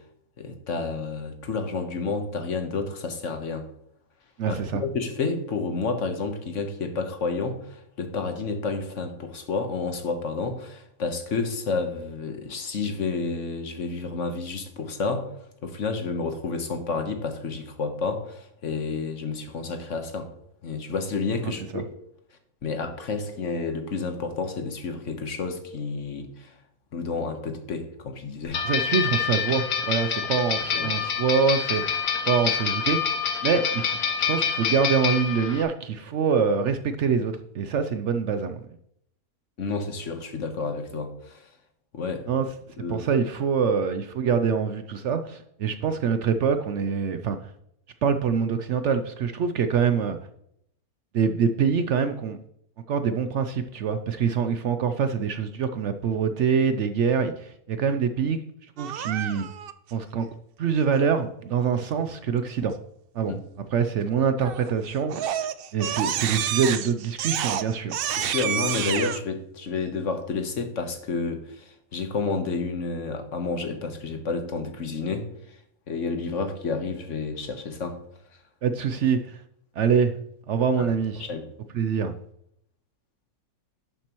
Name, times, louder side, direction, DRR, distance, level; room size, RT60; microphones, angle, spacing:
voice 1, 0.4-3.7 4.5-15.3 15.6-20.3 20.6-21.9 22.6-26.5 26.9-28.6 30.7-30.9 39.6-41.4 41.9-42.3 42.8-43.1 63.3-63.4 68.2-75.3 75.9-78.0 80.8-80.9 81.2-81.4, left 4 dB, 60° left, 7 dB, 1.4 m, -30 dB
voice 2, 4.4-4.8 21.7-21.8 28.6-34.0 34.3-38.6 42.3-42.5 42.9-47.5 48.0-50.2 51.1-52.4 52.9-58.4 58.8-59.5 59.9-60.3 60.6-62.7 63.1-63.3 63.7-65.5 65.7-68.0 78.6-79.4 79.8-81.3 81.7-82.1, right 6 dB, 65° right, 9 dB, 0.8 m, -25 dB
sound 1, 28.5-35.6, left 7 dB, 85° left, 1.7 m, -27 dB
Crying sobbing, 58.8-59.7 64.4-64.7 65.1-69.2, right 10 dB, 90° right, 0.5 m, -29 dB
11.0 x 7.3 x 3.0 m, 0.74 s
omnidirectional pair, 1.5 m